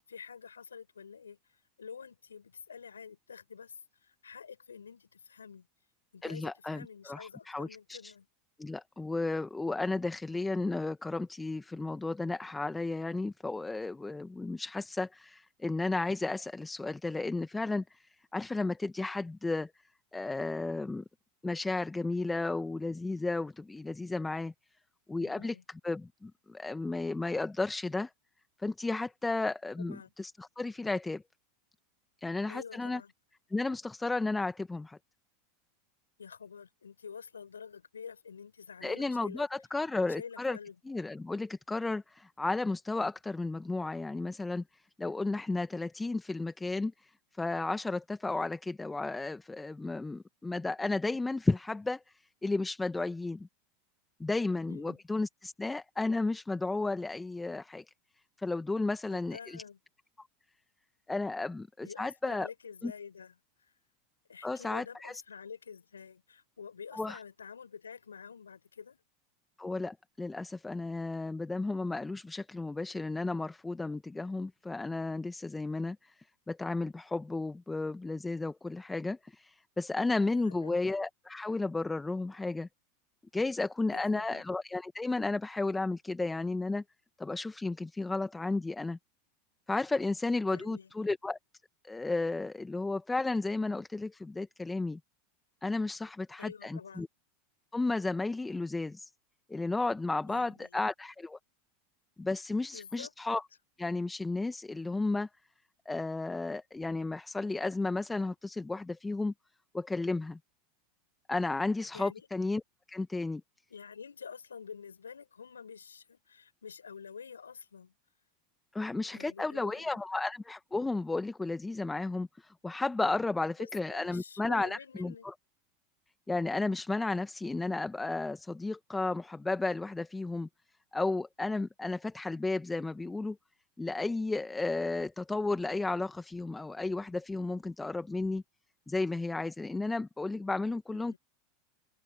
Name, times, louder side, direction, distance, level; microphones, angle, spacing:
voice 1, 0.1-1.4 1.8-5.7 6.1-8.2 25.2-25.6 29.8-30.1 32.5-33.1 36.2-39.4 40.1-40.8 54.7-55.0 59.1-59.8 61.8-63.7 64.3-69.0 80.3-80.7 83.9-84.4 90.5-91.1 96.4-97.1 100.3-100.8 102.7-103.1 111.9-112.3 113.7-117.9 119.1-120.0 123.6-125.3 140.9-141.2, left 6 dB, 80° left, 5.1 m, -48 dB
voice 2, 6.2-8.1 8.6-19.7 20.1-21.0 21.4-24.5 25.1-25.6 25.8-28.1 28.6-31.2 32.2-33.0 33.5-35.0 38.8-40.6 40.8-47.1 47.4-53.5 54.2-57.8 58.4-59.6 60.2-60.3 61.1-62.5 62.8-62.9 64.4-65.2 66.9-67.2 69.6-76.1 76.5-82.7 83.3-86.8 87.2-89.0 89.7-91.4 91.8-95.0 95.6-97.1 97.7-99.1 99.5-101.4 102.2-103.4 103.8-105.3 105.8-109.3 109.7-110.4 111.3-112.6 112.9-113.4 118.7-125.3 126.3-130.5 130.9-133.4 133.8-138.4 138.9-141.2, left 3 dB, 10° left, 1.3 m, -33 dB
figure-of-eight pair, 85°, 0 cm